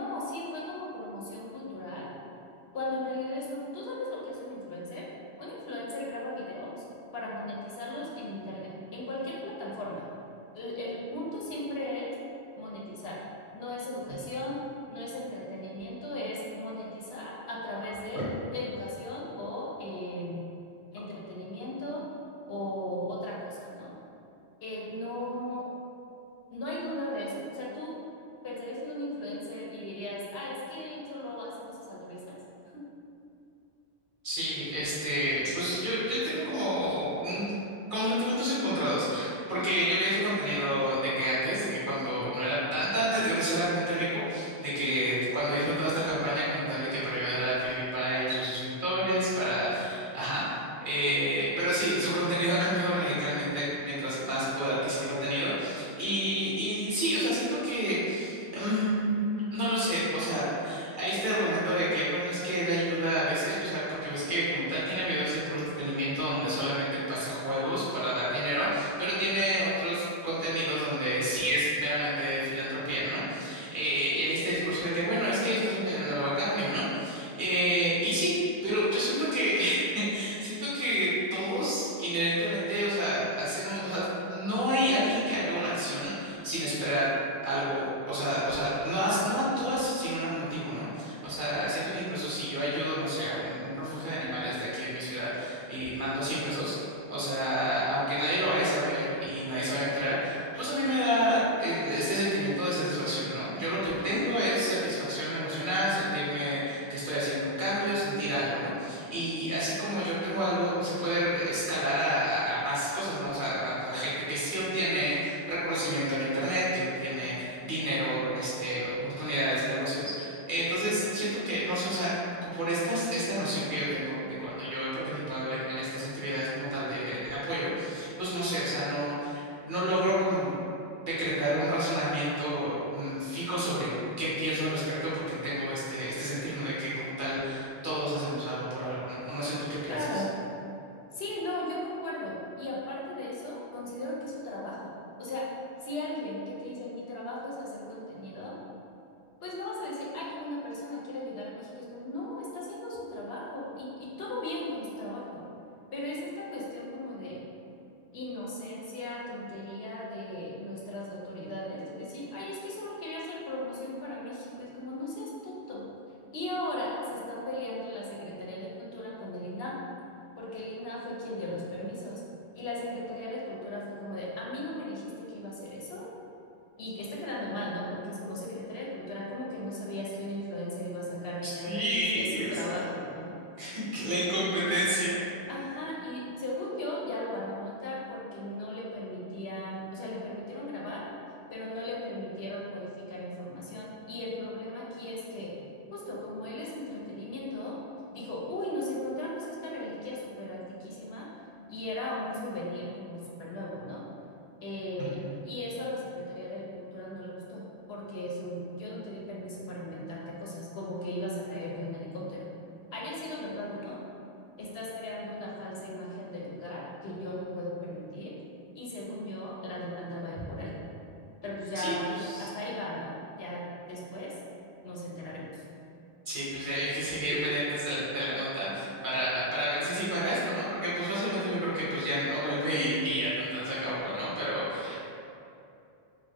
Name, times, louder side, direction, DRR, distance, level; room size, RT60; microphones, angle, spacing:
voice 1, 0.0-2.1 2.7-5.1 5.4-6.8 7.1-10.1 10.5-12.1 12.6-13.2 13.5-14.6 14.9-18.3 18.5-20.5 20.9-22.1 22.5-23.9 24.6-25.7 26.5-28.0 28.4-32.4 32.7-32.8 39.4-39.7 44.8-44.9 104.1-104.3 139.9-140.3 141.1-144.9 145.2-145.5 145.8-148.6 149.4-155.4 155.9-157.4 158.1-165.8 166.3-169.8 170.4-172.2 172.5-176.1 176.8-183.3 184.3-184.8 185.4-191.1 191.5-195.5 195.9-197.8 198.1-201.3 201.7-204.0 204.6-207.6 207.9-212.5 212.9-214.0 214.6-218.4 218.8-220.7 221.4-222.1 222.4-223.1 223.4-224.4 224.8-225.6, left 1 dB, 70° left, -4 dB, 0.8 m, -37 dB
voice 2, 34.2-37.5 37.9-50.5 50.8-87.1 87.4-96.8 97.1-130.5 131.1-133.9 134.2-140.2 181.4-182.6 183.6-185.2 205.2-205.3 221.8-222.4 226.3-235.0, equal, 50° right, -8 dB, 1.0 m, -29 dB
3.1 x 2.3 x 3.4 m, 2.7 s
omnidirectional pair, 1.1 m